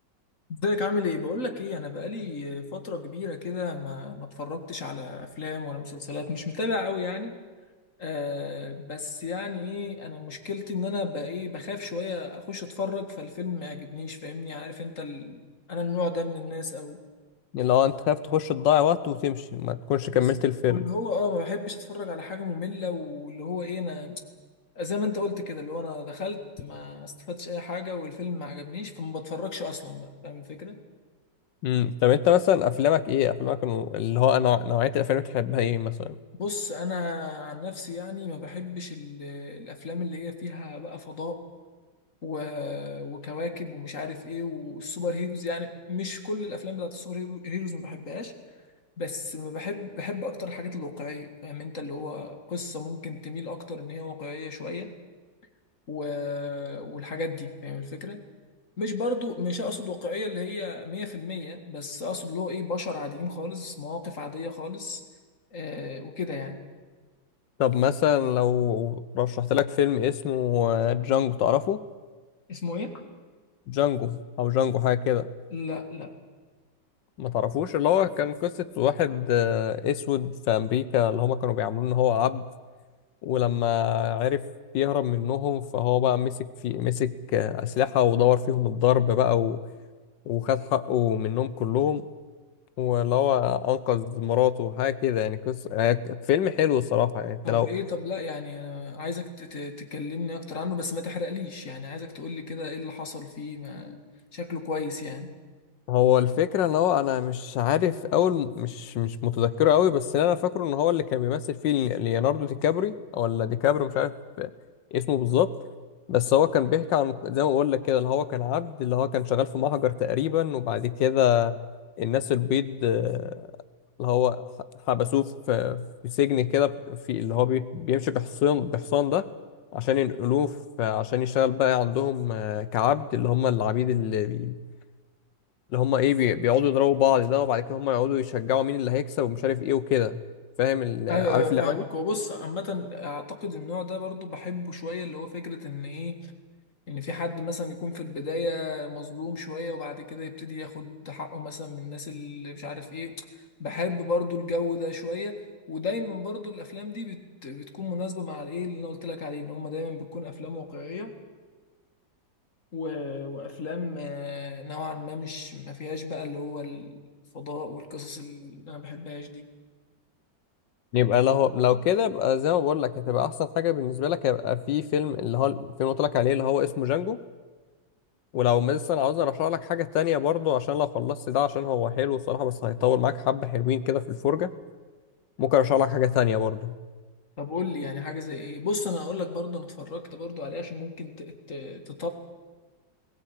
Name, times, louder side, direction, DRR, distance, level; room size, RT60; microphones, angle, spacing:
voice 1, 0.5-7.3 8.0-15.4 15.7-17.0 20.1-20.3 20.7-24.2 24.8-30.8 36.4-41.4 42.2-48.3 49.0-54.9 55.9-58.2 58.8-65.0 65.5-66.6 72.5-73.0 75.5-76.1 97.4-104.0 104.3-105.3 141.1-146.3 146.9-155.4 155.7-161.1 162.7-167.1 167.3-169.5 187.4-192.1, left 3 dB, 45° left, 6 dB, 2.2 m, -33 dB
voice 2, 17.5-20.9 31.6-36.1 67.6-71.8 73.7-75.3 77.2-82.4 83.2-84.4 84.7-86.4 86.6-89.6 90.3-92.1 92.8-97.7 105.9-114.5 114.9-115.5 116.1-121.6 122.0-123.5 124.0-124.4 124.9-129.3 129.7-130.5 130.8-134.6 135.7-140.2 140.6-141.7 170.9-177.2 178.3-184.5 185.4-186.7, left 10 dB, 75° left, 16 dB, 1.5 m, -24 dB
21.0 x 17.5 x 8.9 m, 1.4 s
omnidirectional pair, 2.0 m